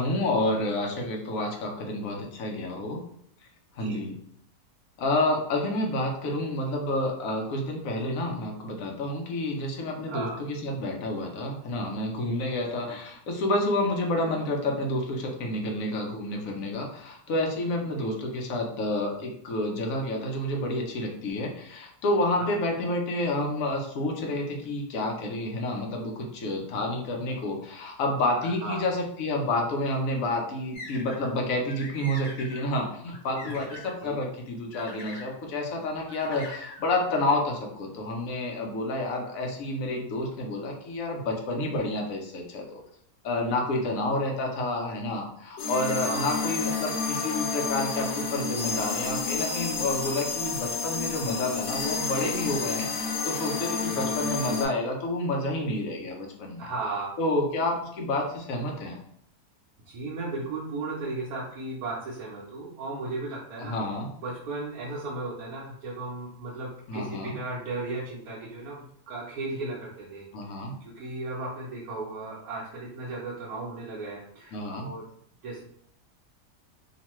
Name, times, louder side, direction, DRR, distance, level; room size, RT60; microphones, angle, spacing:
voice 1, 0.0-3.0 3.7-4.1 5.0-42.8 43.2-56.6 57.2-59.0 63.6-64.1 66.9-67.3 70.3-70.7 74.5-74.9, left 1 dB, 65° left, 1 dB, 0.9 m, -29 dB
voice 2, 10.1-10.4 12.9-13.0 18.0-18.1 22.4-22.5 28.4-28.9 33.4-33.5 34.0-34.1 43.5-43.6 43.8-43.9 46.0-46.4 53.9-54.2 56.6-57.2 59.8-63.8 64.2-75.0 75.4-75.6, right 3 dB, 70° right, -6 dB, 1.1 m, -36 dB
sound 1, 30.7-31.3 31.7-32.6 33.1-33.9 34.7-35.3 36.1-36.9, left 2 dB, 40° left, 0.8 m, -42 dB
sound 2, 45.6-54.6, left 4 dB, 85° left, 1.3 m, -30 dB
3.0 x 2.1 x 2.9 m, 0.69 s
omnidirectional pair, 1.8 m